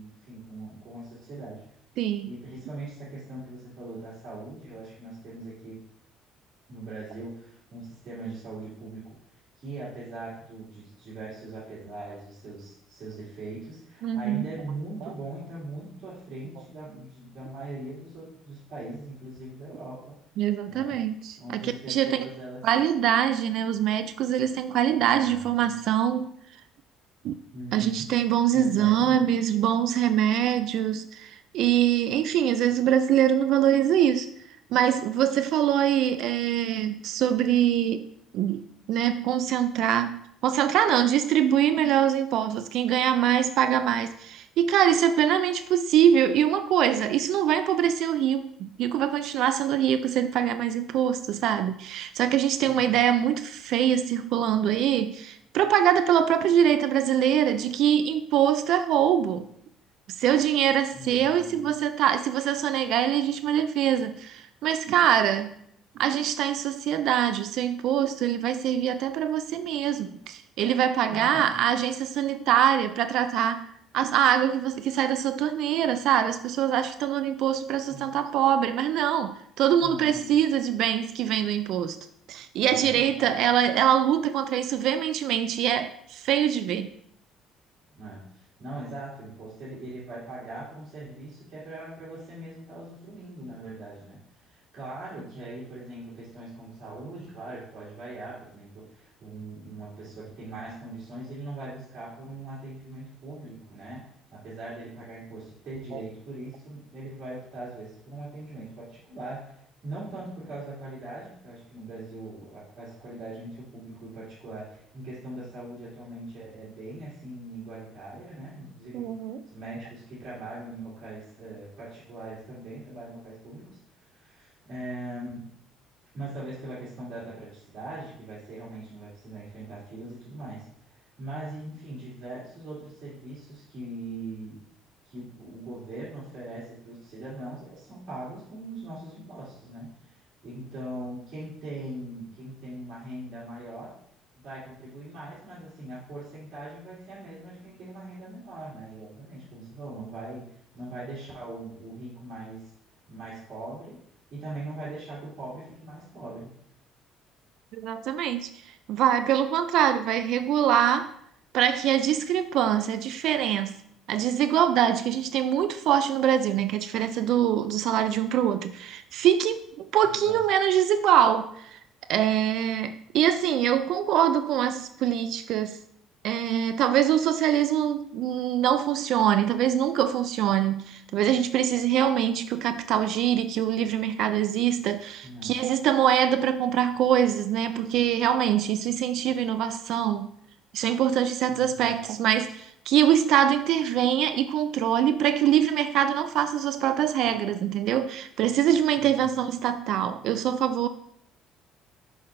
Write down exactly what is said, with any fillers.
enfim, com com a sociedade. E Sim. principalmente essa questão que você falou da saúde, eu acho que nós temos aqui no Brasil um sistema de saúde público que, apesar do, de diversos apesares, de seus, seus defeitos, ainda é Uhum. muito bom e está muito à frente da, de- da maioria dos, outros- dos países, inclusive da Europa, né? Exatamente. Onde Aqui as a gente já tem pessoas, elas... qualidade, né? Os médicos, eles têm qualidade de formação. A gente Uhum, tem bons exatamente. exames, bons remédios. E, enfim, às vezes o brasileiro não valoriza isso. Mas você falou aí, é, sobre, né, concentrar. Concentrar não, distribuir melhor os impostos. Quem ganha mais, paga mais. E, cara, isso é plenamente possível. E uma coisa, isso não vai empobrecer o rico. O rico vai continuar sendo rico se ele pagar mais imposto, sabe? Só que a gente tem uma ideia muito feia circulando aí, propagada pela própria direita brasileira, de que imposto é roubo. O seu dinheiro é seu e se Uhum, você tá, se você sonegar é legítima defesa. Mas, cara, a gente está em sociedade. O seu imposto ele vai servir até para você mesmo. Ele vai pagar uhum, a agência sanitária para tratar a a água que, você, que sai da sua torneira, sabe? As pessoas acham que estão dando imposto para sustentar pobre, mas não. Todo mundo uhum, precisa de bens que vêm do imposto. E a direita, uhum. ela, ela luta contra isso veementemente e é feio de ver. É. Não, exato. O imposto ele, ele vai pagar por um serviço que é para você mesmo estar usufruindo, na verdade, né? Claro que aí, por exemplo, questões como saúde, claro que pode variar. Por exemplo, um- uma pessoa que tem mais condições, ele não vai buscar por um atendimento público, né? Apesar dele pagar imposto e ter direito por isso, ele vai optar, às vezes, por um atendimento particular. Não tanto por causa da qualidade, porque eu acho que no Brasil a, a qualidade entre o público e o particular em questão da saúde atualmente é, é bem assim igualitária, né? Inclusive os Uhum. médicos que trabalham em locais eh, particulares também trabalham em locais públicos. É, mas talvez pela questão da, da praticidade, que vai ser realmente, não vai precisar enfrentar filas e tudo mais. Mas, enfim, diversos outros serviços que, que o, o governo oferece para os cidadãos, eles são pagos com os nossos impostos, né? Então, quem tem, quem tem uma renda maior vai contribuir mais, mas assim, a porcentagem vai ser a mesma de quem tem uma renda menor, né? E obviamente, como você falou, não vai, não vai deixar o, o rico mais, mais pobre e também não vai deixar que o pobre fique mais pobre. Exatamente. Vai, pelo contrário, vai regular para que a discrepância, a diferença, a desigualdade que a gente tem muito forte no Brasil, né, que é a diferença do, do salário de um para o outro, fique um pouquinho Exato. menos desigual. É, e assim, eu concordo com essas políticas. É, talvez o socialismo não funcione, talvez nunca funcione. Talvez a gente precise realmente que o capital gire, que o livre mercado exista, que Não. exista moeda para comprar coisas, né? Porque realmente isso incentiva a inovação. Isso é importante em certos Uhum. aspectos, mas que o Estado intervenha e controle para que o livre mercado não faça suas próprias regras, entendeu? Precisa de uma intervenção Uhum. estatal. Eu sou a favor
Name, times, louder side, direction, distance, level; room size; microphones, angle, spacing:
voice 1, 0.0-1.6 2.2-5.8 6.7-9.2 9.5-20.2 20.7-21.0 21.4-22.7 24.9-25.7 27.5-28.1 28.5-29.3 52.6-53.0 60.9-61.7 71.0-71.5 77.9-78.1 79.8-80.3 82.6-83.4 87.9-119.1 119.4-123.8 124.1-125.5 126.1-134.6 135.0-144.0 144.3-152.7 153.1-154.0 154.3-156.5 170.1-170.4 185.2-185.6 191.5-191.9 199.0-199.3, right 2 dB, 50° right, 2.6 m, -41 dB
voice 2, 2.0-2.3 14.0-14.5 15.0-15.1 20.4-22.3 22.6-26.3 27.2-27.4 27.7-34.3 34.7-38.1 38.3-59.5 60.2-65.5 66.0-73.7 73.9-82.0 82.3-86.9 105.9-106.0 118.9-119.4 157.7-158.5 158.9-161.1 161.5-163.8 164.1-171.8 172.1-175.8 176.2-190.3 190.7-200.9, right 10 dB, 70° right, 0.3 m, -24 dB
6.5 x 5.6 x 2.6 m
cardioid pair, 120°, 0 cm